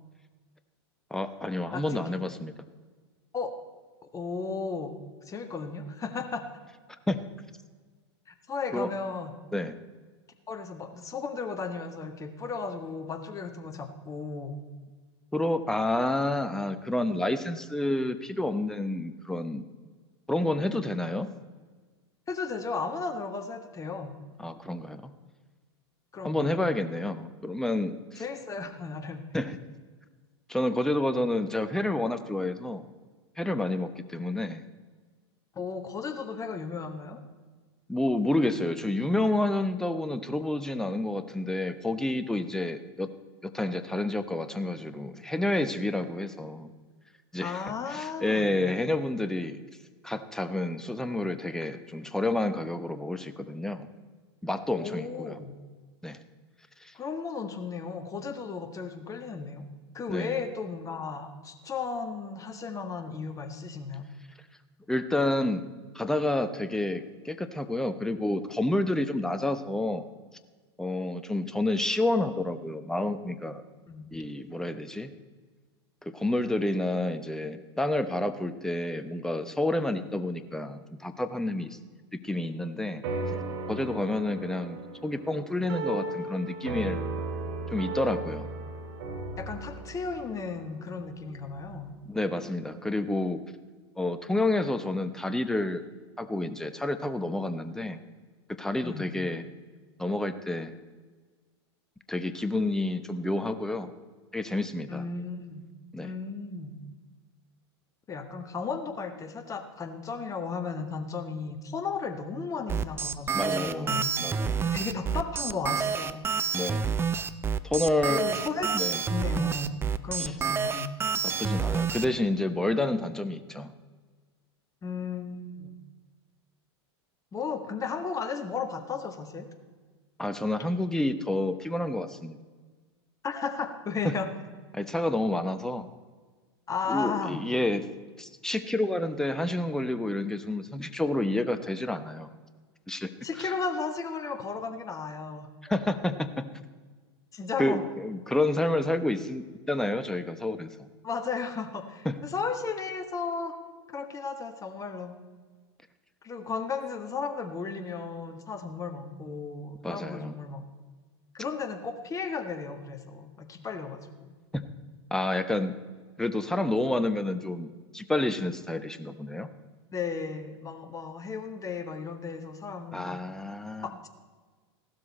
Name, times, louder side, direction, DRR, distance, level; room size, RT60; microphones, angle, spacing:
voice 1, 1.1-2.5 7.1-7.2 8.7-8.9 9.5-9.8 15.3-19.6 20.3-21.3 24.4-25.1 26.2-28.2 29.3-29.6 30.5-32.9 33.4-34.6 37.9-43.1 43.4-46.7 47.3-49.6 50.0-53.9 54.4-55.4 56.0-56.2 56.8-56.9 60.1-60.4 64.9-65.6 65.9-70.1 70.8-73.6 74.1-75.1 76.0-81.8 82.2-83.0 83.7-84.8 85.0-87.0 87.7-88.5 92.1-93.4 94.0-95.8 96.2-98.0 98.6-99.4 100.0-100.7 102.1-103.9 104.3-105.0 105.9-106.1 113.3-113.9 114.2-114.7 116.5-116.9 117.6-118.2 118.7-119.0 120.2-120.3 121.2-123.7 130.2-132.4 134.0-134.1 134.7-135.9 136.9-137.8 138.2-142.3 142.9-143.1 145.6-146.5 147.6-150.7 152.0-152.2 159.8-160.3 164.5-164.7 165.1-165.7 166.2-169.5 172.9-173.9, left 1 dB, 5° left, 10 dB, 0.9 m, -29 dB
voice 2, 1.7-2.2 3.3-3.5 4.1-5.0 5.2-6.5 8.3-9.3 10.5-14.6 22.3-24.1 26.1-26.5 28.2-29.2 35.5-37.2 47.4-48.6 54.7-55.6 56.9-59.7 59.9-64.0 73.9-74.1 89.4-91.9 98.8-99.1 104.9-105.7 106.0-106.8 108.1-114.1 114.6-116.2 118.1-118.7 119.1-121.0 124.8-125.8 127.3-129.5 133.2-134.3 136.7-137.4 143.2-145.5 147.3-147.8 151.0-153.6 153.9-155.2 156.2-160.7 161.3-164.3 169.9-173.2, left 5 dB, 25° left, 6 dB, 1.6 m, -35 dB
sound 1, 83.0-91.8, right 3 dB, 65° right, 2.6 m, -36 dB
sound 2, 112.7-122.1, right 6 dB, 15° right, 0.5 m, -28 dB
15.5 x 12.5 x 4.2 m, 1.4 s
hypercardioid pair, 100°, 14 cm